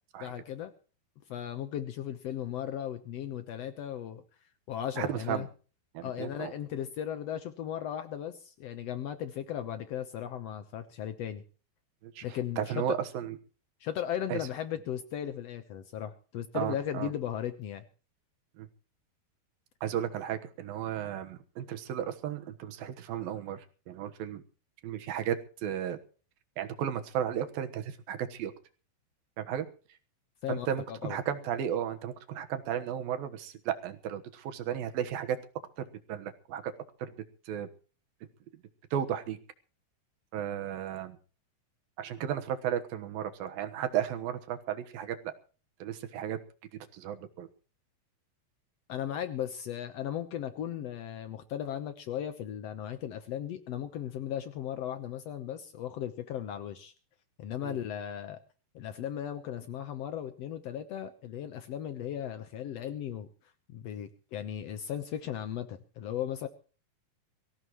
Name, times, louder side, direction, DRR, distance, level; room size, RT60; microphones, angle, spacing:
voice 1, 0.2-0.7 1.3-4.2 4.7-5.5 6.0-11.4 12.2-12.8 13.8-17.8 30.4-31.2 48.9-56.9 57.4-58.4 58.7-63.3 63.7-66.5, left 10 dB, 80° left, 10 dB, 1.4 m, -36 dB
voice 2, 5.0-5.5 5.9-6.5 12.0-13.4 14.3-14.4 16.5-17.1 18.6-18.7 19.8-24.4 24.8-26.0 26.6-28.5 29.4-29.7 30.5-35.4 35.8-36.7 37.0-37.1 37.5-37.7 38.9-39.4 40.3-41.2 42.0-45.2 45.8-46.4 46.9-47.5 57.6-57.8, right 10 dB, 75° right, 9 dB, 3.0 m, -34 dB
24.0 x 15.0 x 3.1 m, 0.38 s
omnidirectional pair, 4.4 m